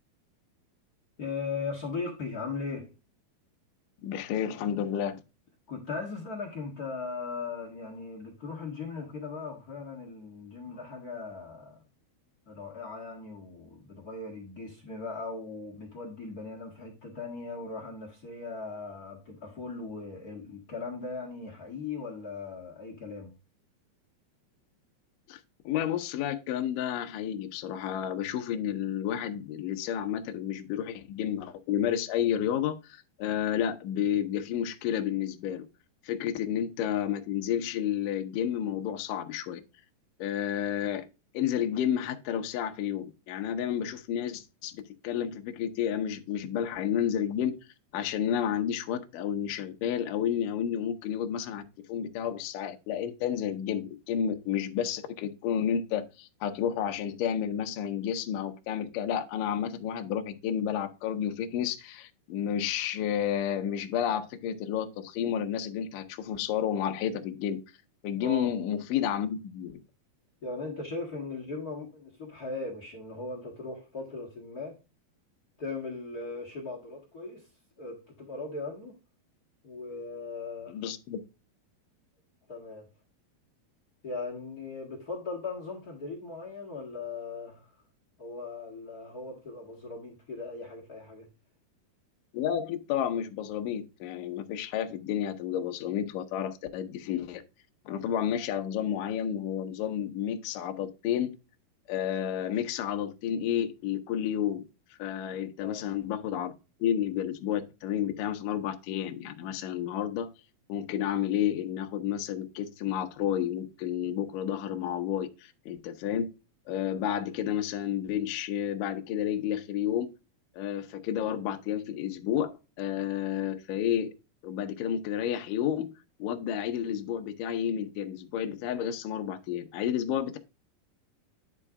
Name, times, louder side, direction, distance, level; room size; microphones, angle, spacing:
voice 1, 1.2-2.9 5.7-11.8 12.5-23.3 68.2-68.5 70.4-74.8 75.6-77.5 77.8-79.0 79.6-80.8 82.5-82.9 84.0-87.7 88.2-91.3 105.6-105.8, left 4 dB, 50° left, 1.0 m, -38 dB
voice 2, 4.0-5.2 25.3-25.4 25.7-35.7 36.1-39.6 40.2-41.1 41.3-47.6 47.9-51.6 51.9-67.6 68.0-69.8 80.7-81.2 92.3-97.4 97.9-101.4 101.9-104.7 105.0-106.5 106.8-110.3 110.7-116.3 116.7-120.1 120.6-122.5 122.8-124.1 124.4-125.9 126.2-130.4, left 9 dB, 75° left, 2.1 m, -31 dB
10.0 x 4.4 x 3.6 m
omnidirectional pair, 4.5 m